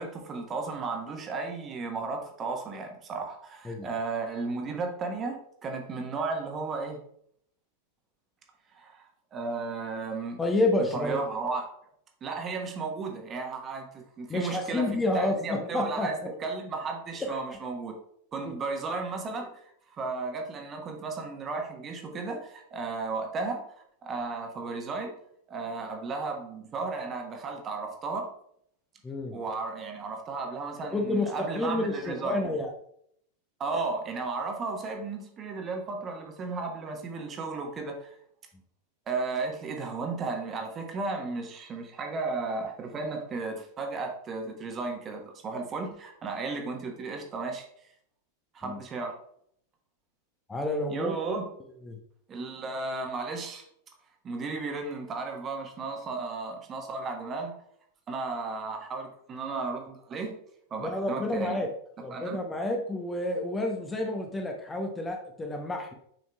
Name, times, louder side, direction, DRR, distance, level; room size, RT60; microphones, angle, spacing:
voice 1, 0.0-7.0 8.7-10.4 10.9-11.7 12.2-17.9 18.3-23.6 24.0-25.1 25.5-28.3 29.3-32.4 33.6-38.2 39.1-47.6 48.5-49.2 50.9-51.5 52.3-53.6 54.2-57.5 58.1-60.4 60.7-61.6 62.1-62.4, right 4 dB, 25° right, 3 dB, 1.2 m, -34 dB
voice 2, 10.4-11.2 14.3-16.3 17.2-17.6 18.4-18.5 29.0-29.4 30.9-32.7 48.6-48.8 50.5-51.2 51.8-52.0 60.8-61.7 62.0-65.9, left 2 dB, 15° left, 3 dB, 0.8 m, -30 dB
7.6 x 5.4 x 2.3 m, 0.67 s
figure-of-eight pair, 90°, 0 cm